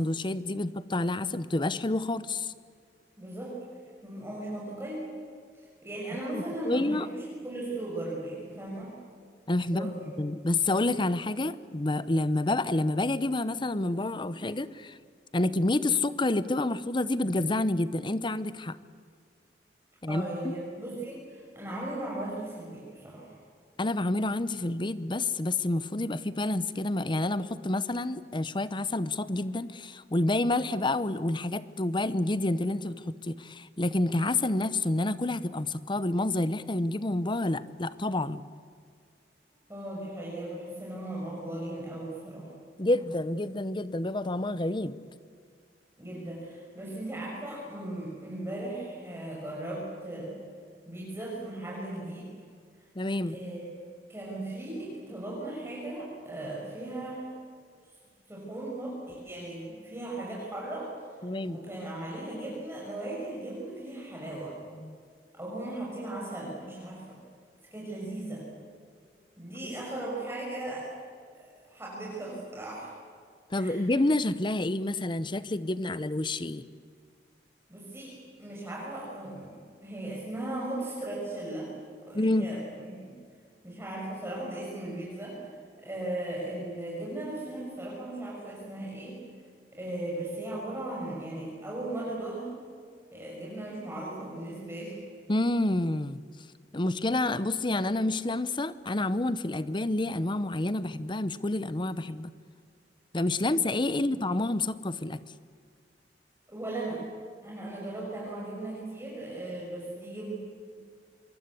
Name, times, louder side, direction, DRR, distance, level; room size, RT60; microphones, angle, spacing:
voice 1, 0.0-2.5 6.1-7.1 9.5-9.9 10.2-15.0 15.3-18.7 20.0-20.6 23.8-38.4 42.8-45.0 52.9-53.4 61.2-61.6 64.8-65.0 73.5-76.6 82.1-82.5 95.3-96.2 96.7-102.3 103.1-105.2, left 2 dB, 30° left, 15 dB, 0.8 m, -28 dB
voice 2, 3.2-3.5 4.0-5.0 5.5-8.9 9.7-10.1 20.1-23.4 39.7-42.4 46.0-50.4 50.8-52.3 53.2-53.7 54.1-57.3 58.3-60.9 61.5-64.5 65.3-67.1 67.7-68.4 69.4-70.8 71.3-72.9 73.6-73.8 77.7-78.1 78.4-81.7 82.1-83.1 83.6-85.4 85.8-89.2 89.7-92.5 93.1-95.0 103.4-103.5 104.1-104.2 106.5-107.0 107.4-110.3, right 1 dB, 15° right, -5 dB, 6.1 m, -37 dB
26.0 x 22.5 x 8.4 m, 2.1 s
head